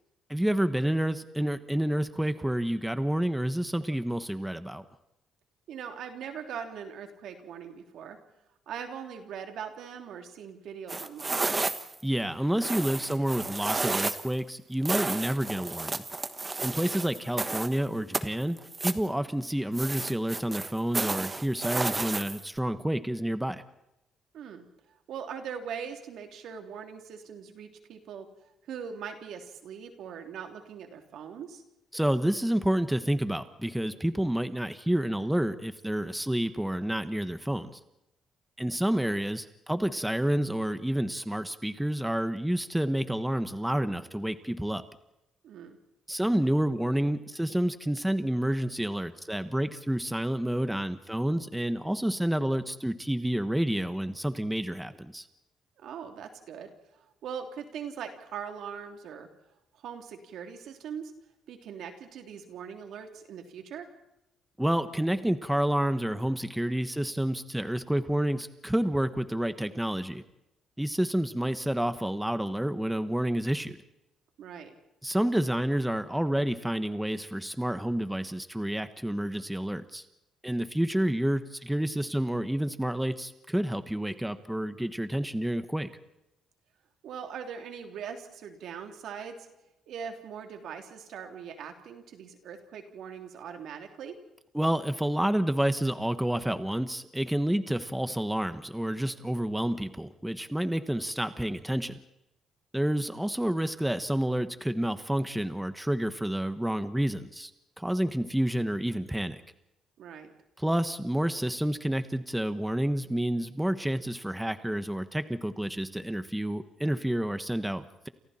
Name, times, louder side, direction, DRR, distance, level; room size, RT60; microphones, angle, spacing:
voice 1, 0.3-4.8 12.0-16.0 16.6-23.6 31.9-37.8 38.6-44.8 46.1-55.3 64.6-70.2 70.8-73.8 75.0-80.0 80.4-85.9 94.5-102.0 102.7-107.5 107.8-109.4 110.6-118.1, right 1 dB, 5° right, 11 dB, 1.3 m, -29 dB
voice 2, 5.7-8.2 8.7-11.5 24.3-24.7 25.1-28.3 28.7-31.6 45.4-45.8 55.8-59.3 59.7-61.1 61.5-63.9 74.4-74.7 87.0-89.5 89.9-94.2 110.0-110.3, right 7 dB, 75° right, 5 dB, 3.2 m, -41 dB
sound 1, 10.9-12.0 12.6-14.3 14.8-17.8 18.1-19.1 19.7-22.6, right 3 dB, 25° right, 1.5 m, -32 dB
29.5 x 28.0 x 4.4 m, 0.89 s
cardioid pair, 90°, 0 cm